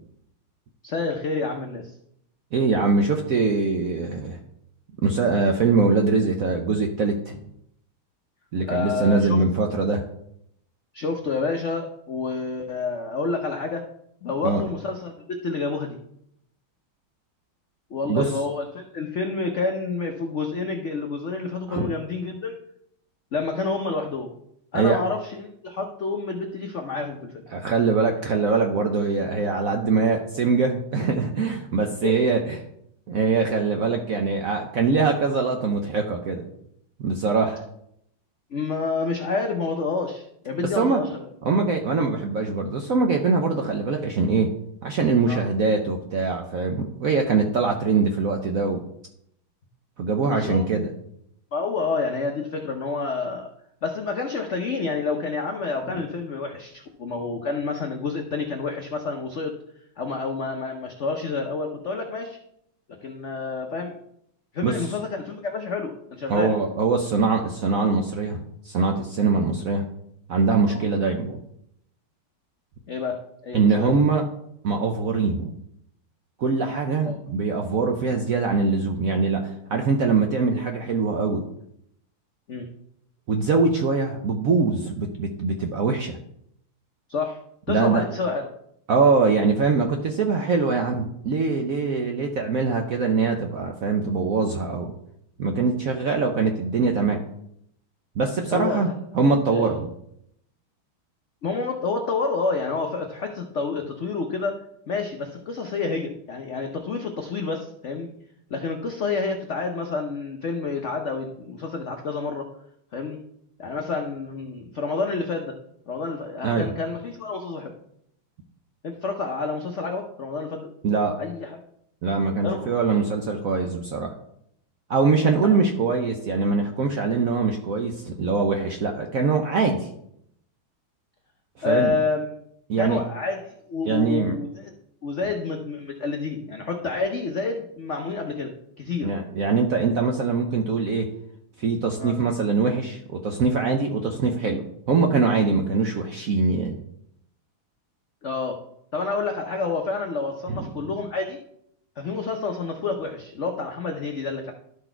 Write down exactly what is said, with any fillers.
مساء الخير يا عم الناس. ايه يا عم شفت مسا... فيلم ولاد رزق تا- الجزء التالت اللي كان لسه آه نازل من شفت فترة ده. شفته يا باشا، واقول لك على حاجه بوخوا اه. المسلسل بالبت اللي جابوها دي. والله يبقى بص. هو الفيلم, الفيلم كان في الجزئين الج- الجزئين اللي فاتوا كانوا جامدين جدا لما كانوا هم لوحدهم. انا ما هي اعرفش ليه اللي حط ام البت دي معاهم في الفيلم. خلي بالك خلي بالك برضه هي هي على قد ما هي سمجة بس هي هي خلي بالك يعني ع- كان ليها كذا لقطة مضحكة كده بصراحة. ما مش عارف، ما بطقهاش يا البت دي، بس ما بطقهاش هما أبداً. هما جاي وانا ما بحبهاش برضه، بس هما جايبينها برضه خلي بالك عشان ايه؟ عشان اه، المشاهدات وبتاع فاهم، وهي كانت طالعة ترند في الوقت ده و... فجابوها عشان بالظبط. كده. ما هو اه يعني هي دي الفكره ان هو، بس ما كانش محتاجين يعني. لو كان يا عم، لو كان الفيلم وحش وما هو كان مثلا الجزء الثاني كان وحش مثلا وسقط، او ما او ما ما, ما اشتهرش زي الاول، كنت اقول لك ماشي. لكن آه، فاهم. الفيلم بص، المسلسل كان الفيلم كان ماشي حلو، كان هو شغال. هو الصناعة الصناعة المصرية، صناعة السينما المصرية عندها مشكلة دايما، ايه بقى، ايه إن هم مشكلتها؟ مأفورين. كل حاجة اه، بيأفوروا فيها زيادة عن اللزوم، يعني لا عارف أنت لما تعمل حاجة حلوة أوي امم وتزود شوية بتبوظ، بت بت بتبقى وحشة. صح، ده تطلع بعدين ده تسوي حلو. اه يعني فاهم، ما كنت سيبها حلوة يا عم، ليه ليه ليه تعملها كده ان هي تبقى فاهم تبوظها، او ما كانت شغالة وكانت الدنيا تمام. بس هو بصراحة هم اتطوروا. ما هو هو اتطوروا، اه يعني هو في حته التو- التطوير وكده ماشي، بس القصص هي هي يعني يعني التطوير في التصوير بس، فاهمني. لكن القصه هي هي بتتعاد، مثلا فيلم يتعاد او يت- مسلسل يتعاد كذا مره، فاهمني. يعني مثلا في رمضان اللي فات ده، رمضان اللي فات كان ايوه. كان ما فيش ولا مسلسل حلو. انت اتفرجت على مسلسل عجبك في رمضان اللي فات ده؟ لا اي حاجه؟ لا، ما كانش فيه اوعى. ولا مسلسل كويس بصراحة، او مش هنقول لا مش كويس يعني، ما نحكمش عليه ان هو مش كويس اللي هو وحش، لا كانوا عادي فاهم آم، كانوا يعني. عادي و- يعني و- وزائد وزائد مت- متقلدين يعني، حط عادي زائد معمولين قبل كده كتير. يعني انت انت مثلا ممكن تقول ايه؟ في تصنيف اه، مثلا وحش وتصنيف عادي وتصنيف حلو، هم كانوا عادي ما كانوش وحشين يعني. اه، طب انا اقول لك على حاجه، هو فعلا لو هتصنف كلهم عادي، ففي مسلسل صنفه لك وحش اللي هو بتاع محمد هنيدي ده اللي كان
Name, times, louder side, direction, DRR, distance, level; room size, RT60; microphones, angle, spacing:
voice 1, 0.8-1.9 8.7-9.4 10.9-13.8 14.2-16.0 17.9-22.6 23.3-24.3 24.7-27.5 32.0-32.4 38.5-41.2 45.3-45.5 50.2-50.6 51.5-53.5 53.8-59.6 60.0-62.4 63.0-63.9 64.5-66.5 70.7-70.8 72.9-73.9 77.0-77.2 82.5-82.7 87.1-87.4 87.7-88.5 98.5-99.0 99.5-99.8 101.4-108.1 108.5-112.5 112.9-113.2 113.6-115.6 115.9-117.7 118.8-120.7 121.2-121.6 122.4-122.8 131.6-132.4 132.8-134.7 135.0-139.1 142.0-142.2 148.2-148.6 148.9-151.4 152.0-154.5, left 4 dB, 85° left, 3 dB, 0.6 m, -29 dB
voice 2, 2.5-4.4 5.0-7.4 8.5-10.0 14.4-14.6 18.1-18.3 21.7-21.9 24.7-25.0 27.5-32.6 33.1-36.5 37.0-37.6 40.8-41.0 41.4-44.5 44.8-48.8 50.0-50.9 64.6-64.7 66.3-69.8 70.3-71.4 73.5-74.2 74.6-75.5 76.4-81.4 83.3-86.2 87.7-88.0 88.9-94.9 95.4-97.2 98.2-98.9 99.1-99.9 116.4-116.7 120.8-121.2 122.0-124.1 124.9-129.9 131.7-131.9 132.7-133.0 133.9-134.3 139.0-141.1 141.6-144.6 144.9-146.8 150.5-150.7, right 4 dB, 70° right, 3 dB, 0.8 m, -23 dB
12.0 x 4.1 x 4.4 m, 0.73 s
omnidirectional pair, 2.3 m